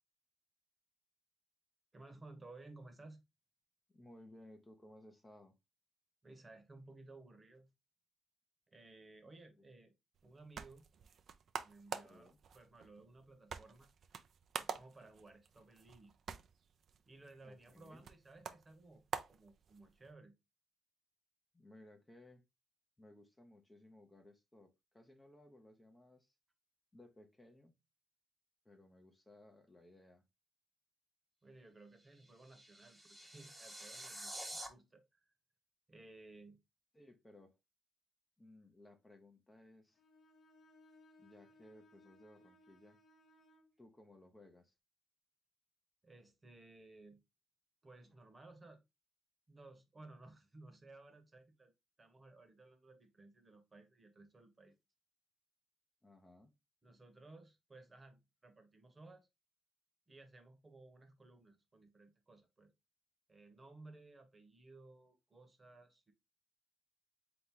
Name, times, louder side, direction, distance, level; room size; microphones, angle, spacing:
voice 1, 1.9-3.2 6.2-7.7 8.7-9.9 10.2-10.8 11.6-13.9 14.6-16.1 17.1-19.0 19.3-20.3 31.4-34.3 34.7-35.3 35.9-36.6 46.0-47.2 47.8-48.8 49.5-51.7 52.0-54.8 56.8-59.3 60.1-62.7 63.3-66.1, right 2 dB, 25° right, 1.1 m, -58 dB
voice 2, 3.9-5.6 9.6-9.7 12.0-12.4 17.4-18.0 21.5-22.4 23.0-26.3 26.9-27.7 28.6-30.3 36.9-37.6 38.4-40.0 41.2-43.0 43.8-44.7 56.0-56.6, left 1 dB, 15° left, 0.8 m, -60 dB
sound 1, 10.1-20.1, right 7 dB, 55° right, 0.5 m, -48 dB
sound 2, 32.0-34.7, right 1 dB, 5° right, 1.0 m, -49 dB
Bowed string instrument, 40.0-43.7, left 1 dB, 55° left, 0.9 m, -65 dB
3.8 x 2.9 x 3.7 m
cardioid pair, 90°, 0 cm